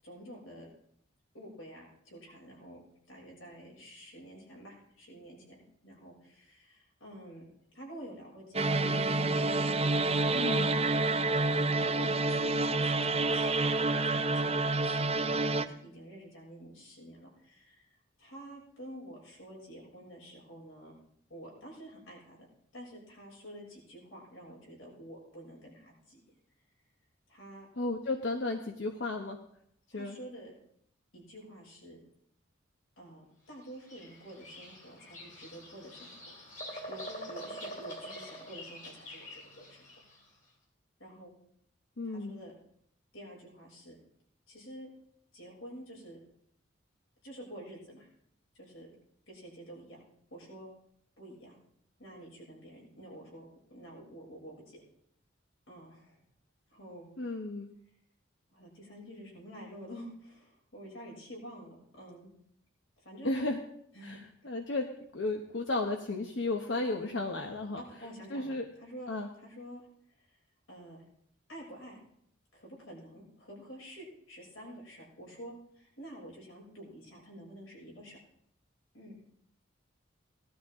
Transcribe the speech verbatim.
种种的误会啊、纠缠，然后大约在十年前吧，十一年前，然后，嗯，他跟我有聊过几已经认识将近十年了。他跟我说结婚的时候呢，我当时很爱他的，但是他说了几句话让我觉得我不能跟他结。他哦，就短短几句话吗？就他说的一句话是，呃，大多数人过的生活才是值得过的生活。我说我选我自己想过的生活才是我值得过的生活。然后他说嗯。的第二句话是，其实结婚就是就是过日子嘛，就是跟谁结都一样。我说不一样，那你去跟别人，那我说那我我我不结，嗯，然后嗯。我的第三句是什么来着？我都我一下给气忘了，嗯，反正呃，这呃古早的情绪又翻涌上来了哈，哦，让我想起来了，他就是说啊。他说，呃，爱不爱，可不可能，合不合适是三个事儿。我说那我就想赌一下，它能不能是一个事儿，嗯。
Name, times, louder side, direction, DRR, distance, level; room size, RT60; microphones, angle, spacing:
voice 1, 0.0-0.7 1.3-2.8 3.1-7.4 7.7-9.4 11.5-17.9 18.2-20.9 21.3-22.4 22.7-26.2 27.3-27.7 29.9-30.5 31.1-32.0 33.0-36.1 36.7-39.9 41.0-41.3 42.1-42.5 43.1-44.0 44.5-44.9 45.3-46.2 47.2-48.1 48.5-48.9 49.3-50.0 50.3-50.7 51.2-51.5 52.0-53.4 53.7-54.8 55.7-56.2 56.7-57.1 58.5-62.3 63.0-63.5 63.9-64.2 64.4-64.5 67.8-69.1 69.4-69.8 70.2-70.3 70.7-71.0 71.5-72.0 72.5-78.2 78.9-79.2, equal, 80° left, -2 dB, 6.5 m, -49 dB
sound 1, 8.5-15.6, right 2 dB, 30° right, 0.5 m, -28 dB
voice 2, 10.3-10.7 27.8-29.4 29.9-30.2 42.0-42.4 57.2-57.7 63.2-63.6 64.0-67.8 68.3-68.7 69.1-69.3, left 2 dB, 60° left, 3 dB, 1.0 m, -34 dB
Bird vocalization bird call bird song, 33.6-40.3, equal, 40° left, 2.4 m, -45 dB
18.5 x 12.5 x 3.7 m, 0.70 s
head